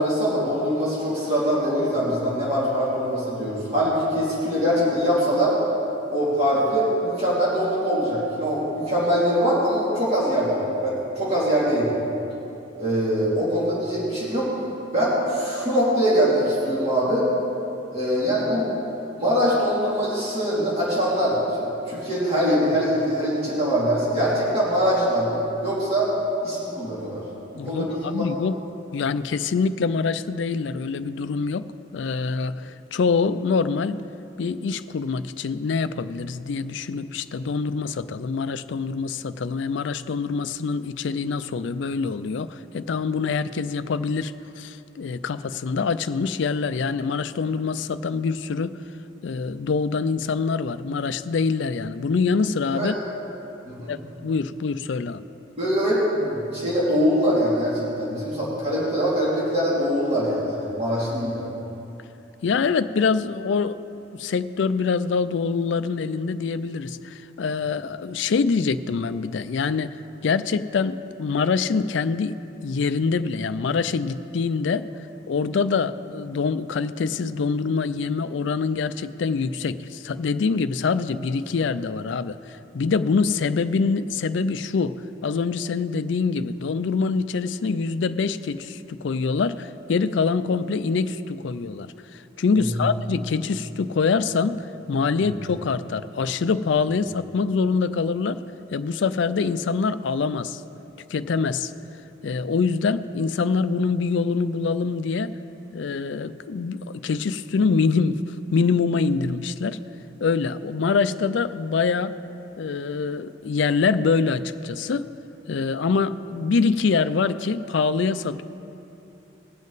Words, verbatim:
Mesela doldurması çok sıradan değil, o yüzden bizden ne var farklı diyoruz. Halbuki keskiyle gerçekten yapsalar o tarifi mükemmel doldurma olacak. Yani o mükemmelliği var ama çok az yerde. Yani çok az yerdeyim. Ee, o konuda diyecek bir şey yok. Ben şu noktaya gelmek istiyorum abi. Ee, yani bu Maraş dondurmacısını açanlar, Türkiye'nin her yeri, her yeri, her ilçede var dersin. Gerçekten Maraş'tan yoksa ismi kullanıyorlar. Ama yok. Yani kesinlikle Maraşlı değiller. Öyle bir durum yok. Ee, çoğu normal bir iş kurmak için ne yapabiliriz diye düşünüp işte dondurma satalım, Maraş dondurması satalım. E Maraş dondurmasının içeriği nasıl oluyor? Böyle oluyor. E tamam bunu herkes yapabilir e, kafasında açılmış yerler. Yani Maraş dondurması satan bir sürü e, doğudan insanlar var. Maraşlı değiller yani. Bunun yanı sıra abi evet, buyur, buyur söyle abi. Böyle şeyde doğullar yani gerçekten. Bizim Karabük'te ama Karabük'ler de doğullar yani. Maraşlı değil. Ya evet biraz o sektör biraz daha doğuluların elinde diyebiliriz. Ee, şey diyecektim ben bir de. Yani gerçekten Maraş'ın kendi yerinde bile yani Maraş'a gittiğinde orada da don, kalitesiz dondurma yeme oranın gerçekten yüksek. Dediğim gibi sadece bir iki yerde var abi. Bir de bunun sebebin, sebebi şu. Az önce senin dediğin gibi dondurmanın içerisine yüzde beş keçi sütü koyuyorlar. Geri kalan komple inek sütü koyuyorlar. Çünkü sadece keçi sütü koyarsan maliyet çok artar. Aşırı pahalıya satmak zorunda kalırlar. E bu sefer de insanlar alamaz, tüketemez. E, o yüzden insanlar bunun bir yolunu bulalım diye e, keçi sütünü minim, minimuma indirmişler. Öyle. Maraş'ta da bayağı e, yerler böyle açıkçası. E, ama bir iki yer var ki pahalıya satıyor.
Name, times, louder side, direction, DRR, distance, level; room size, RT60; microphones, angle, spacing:
voice 1, 0.0-5.5 6.1-11.9 12.8-14.5 14.9-17.3 17.9-18.7 19.2-26.1 26.4-27.2 27.6-28.2 52.7-52.9 53.7-53.9 55.6-61.4 92.5-92.9, equal, 30° right, -9 dB, 2.9 m, -23 dB
voice 2, 27.6-28.6 28.9-31.7 31.9-34.0 34.4-48.8 49.2-52.9 53.9-54.0 54.2-55.2 62.4-63.8 64.2-69.9 70.2-74.9 75.3-98.4 98.7-100.6 101.1-101.7 102.2-105.3 105.7-108.2 108.5-109.8 110.2-112.1 112.6-115.1 115.5-118.4, left 5 dB, 65° left, 13 dB, 0.4 m, -25 dB
20.5 x 7.3 x 4.0 m, 2.9 s
head